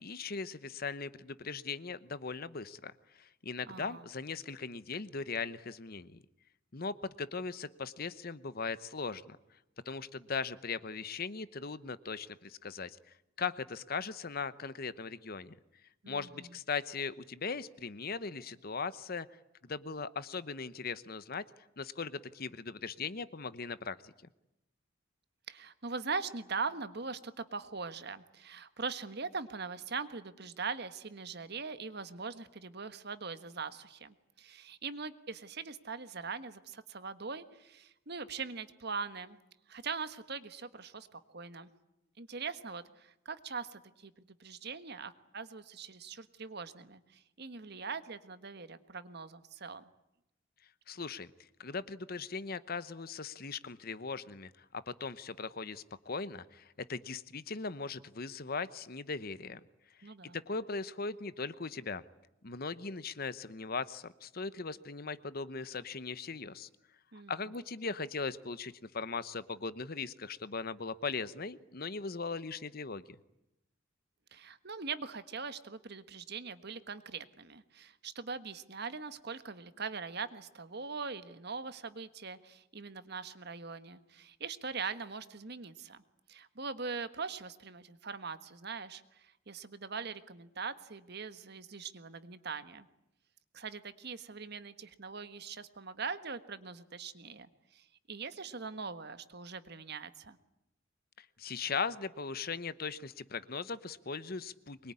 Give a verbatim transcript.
и через официальные предупреждения довольно быстро, иногда Ага. за несколько недель до реальных изменений. Но подготовиться к последствиям бывает сложно, потому что даже при оповещении трудно точно предсказать, как это скажется на конкретном регионе. Может быть, Мгм. кстати, у тебя есть пример или ситуация, когда было особенно интересно узнать, насколько такие предупреждения помогли на практике? Ну вот знаешь, недавно было что-то похожее. Прошлым летом по новостям предупреждали о сильной жаре и возможных перебоях с водой из-за засухи. И многие соседи стали заранее запасаться водой, ну и вообще менять планы. Хотя у нас в итоге все прошло спокойно. Интересно вот, как часто такие предупреждения оказываются чересчур тревожными? И не влияет ли это на доверие к прогнозам в целом? Слушай, когда предупреждения оказываются слишком тревожными, а потом все проходит спокойно, это действительно может вызывать недоверие. Ну И да. такое происходит не только у тебя. Многие начинают сомневаться, стоит ли воспринимать подобные сообщения всерьез. А как бы Мгм. тебе хотелось получить информацию о погодных рисках, чтобы она была полезной, но не вызывала лишней тревоги? Но мне бы хотелось, чтобы предупреждения были конкретными, чтобы объясняли, насколько велика вероятность того или иного события именно в нашем районе, и что реально может измениться. Было бы проще воспринимать информацию, знаешь, если бы давали рекомендации без излишнего нагнетания. Кстати, такие современные технологии сейчас помогают делать прогнозы точнее. И есть ли что-то новое, что уже применяется? Сейчас для повышения точности прогнозов используют спутниковые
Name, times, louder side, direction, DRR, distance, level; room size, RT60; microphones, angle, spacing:
voice 1, 0.0-6.2 6.7-9.4 9.9-13.0 13.4-15.5 16.1-19.3 19.6-21.4 21.8-24.1 50.9-51.3 51.6-59.6 60.0-62.0 62.4-66.7 67.3-73.0 101.2-104.9, left 4 dB, 50° left, 15 dB, 0.9 m, -39 dB
voice 2, 3.7-4.1 16.0-16.5 25.5-39.4 39.7-41.7 42.2-44.1 44.4-49.8 60.0-60.4 67.1-67.3 74.3-86.0 86.3-92.9 93.5-100.4, right 5 dB, 55° right, 12 dB, 1.5 m, -41 dB
24.0 x 22.0 x 9.9 m, 0.87 s
head